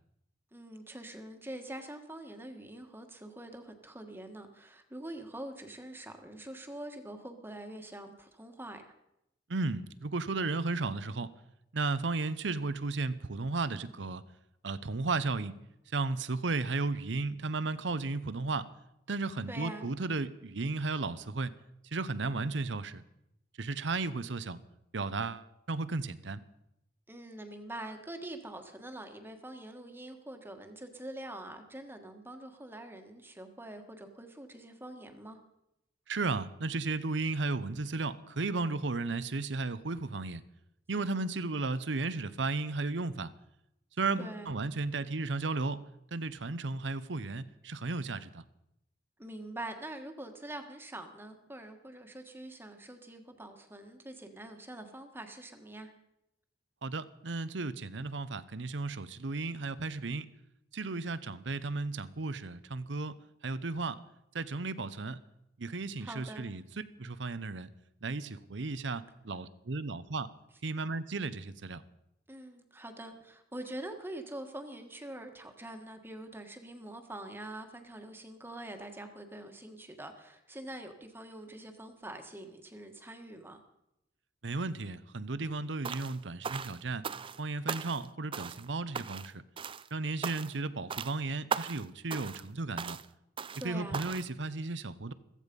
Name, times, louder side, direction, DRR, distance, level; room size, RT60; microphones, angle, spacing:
voice 1, 0.5-8.9 19.5-19.9 27.1-35.4 44.2-44.5 49.2-55.9 66.0-66.5 72.3-83.6 93.6-94.1, right 1 dB, 10° right, 5 dB, 1.5 m, -45 dB
voice 2, 9.5-11.3 11.7-14.2 14.6-15.6 15.9-18.7 19.1-21.5 21.9-23.0 23.6-24.6 24.9-26.4 36.1-40.4 40.9-43.3 44.0-45.8 46.1-48.4 56.8-60.3 60.7-63.2 63.4-64.0 64.3-65.2 65.6-66.6 67.0-67.7 68.0-70.3 70.6-71.8 84.4-87.1 87.4-89.4 89.9-93.0 93.6-95.1, right 3 dB, 80° right, 15 dB, 0.8 m, -34 dB
sound 1, 85.8-86.2 86.4-87.4 87.7-88.1 88.3-88.7 89.0-89.3 89.6-89.9 90.2-90.6 90.9-91.2 91.5-91.8 92.1-92.5 92.8-93.1 93.4-93.7 93.9-94.3, right 6 dB, 30° right, 0.4 m, -38 dB
15.0 x 15.0 x 5.3 m, 0.83 s
head